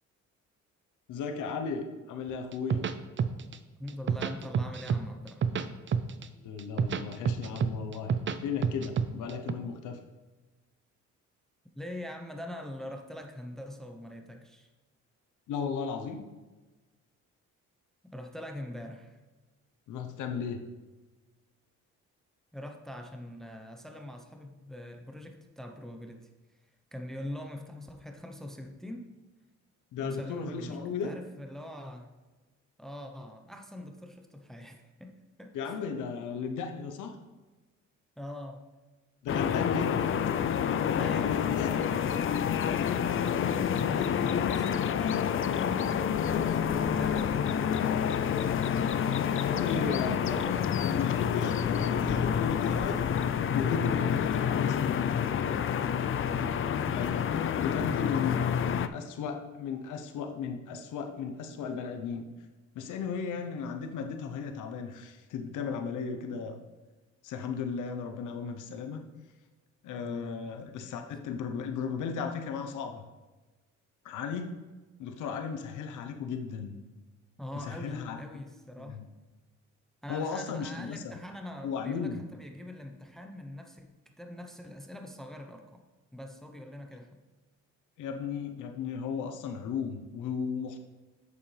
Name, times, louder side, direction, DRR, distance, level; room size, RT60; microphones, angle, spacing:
voice 1, 1.1-2.8 6.4-8.1 8.4-10.0 15.5-16.2 19.9-20.6 29.9-31.1 35.5-37.2 39.2-40.0 40.9-41.8 49.4-50.4 50.8-53.0 53.5-54.8 56.9-57.2 57.5-62.2 62.7-66.6 67.2-69.0 69.8-73.0 74.0-74.5 75.0-76.8 77.5-78.2 78.8-79.0 80.1-81.1 81.6-82.2 88.0-90.8, left 6 dB, 85° left, 5 dB, 0.9 m, -35 dB
sound 1, 2.5-3.6 3.9-5.0 5.3-6.3 6.6-8.4 8.6-9.5, right 6 dB, 40° right, 0.5 m, -28 dB
voice 2, 3.8-5.8 11.8-14.7 18.0-19.2 22.5-26.3 26.9-29.1 30.0-32.1 32.8-35.8 38.2-38.7 41.0-42.3 42.9-45.2 50.3-50.7 56.2-56.7 70.0-70.5 70.8-71.4 77.4-79.0 80.0-85.8 86.1-87.2, left 1 dB, ahead, 4 dB, 0.8 m, -43 dB
sound 2, 39.3-58.9, left 8 dB, 45° left, 0.5 m, -28 dB
8.5 x 7.0 x 3.3 m, 1.2 s
cardioid pair, 90°, 30 cm